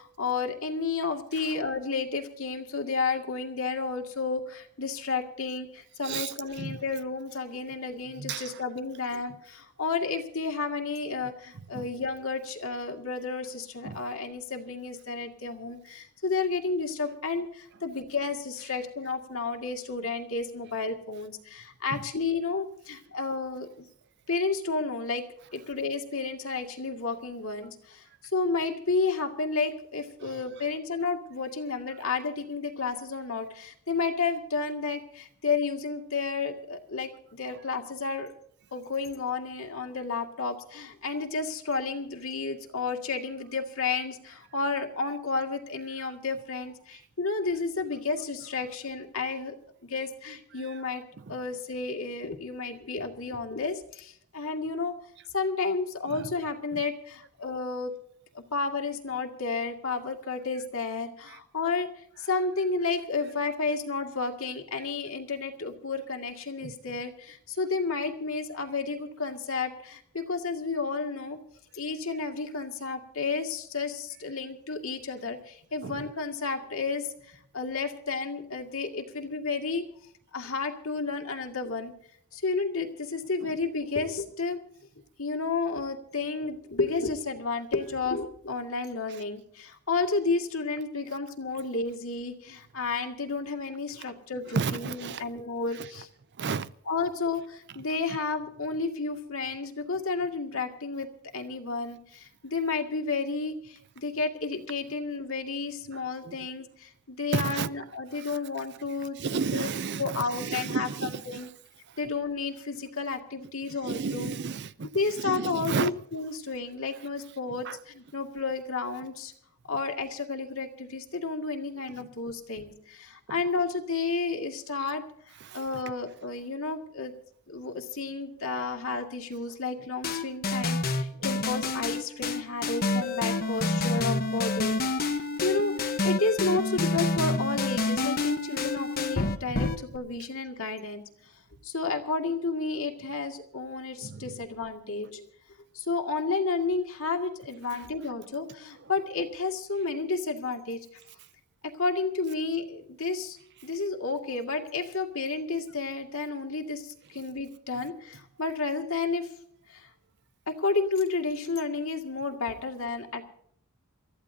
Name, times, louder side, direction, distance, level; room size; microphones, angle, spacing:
voice 1, 0.0-23.9 24.3-25.3 25.5-28.1 28.3-38.3 38.7-49.6 49.8-51.0 51.3-55.0 55.3-57.9 58.3-61.9 62.2-71.4 71.7-79.9 80.3-81.9 82.3-84.6 85.2-96.1 96.9-109.2 109.5-109.7 110.0-110.9 111.3-111.5 112.0-114.3 114.9-119.3 119.7-125.0 125.5-127.1 127.5-141.0 141.6-145.2 145.7-150.8 151.6-153.4 153.6-159.3 159.7-159.9 160.5-163.2, left 4 dB, 65° left, 2.1 m, -31 dB
voice 2, 6.0-6.8 8.2-8.6 11.7-11.9 13.8-14.0 21.9-22.0 30.2-30.4 37.5-37.6 46.0-46.1 50.6-50.8 51.2-51.4 56.1-56.3 56.7-56.8 61.3-61.4 66.6-66.7 75.8-76.0 94.5-95.2 95.7-95.9 96.4-96.7 98.1-98.2 105.9-106.5 107.3-107.7 108.1-108.4 109.2-111.5 111.9-112.0 113.8-115.9 117.6-117.8 122.0-122.1 124.8-124.9 125.4-125.7 131.1-131.5 139.4-139.8 144.0-144.3, right 5 dB, 50° right, 0.5 m, -34 dB
sound 1, 130.0-140.0, left 3 dB, 40° left, 1.0 m, -28 dB
28.0 x 14.0 x 2.7 m
head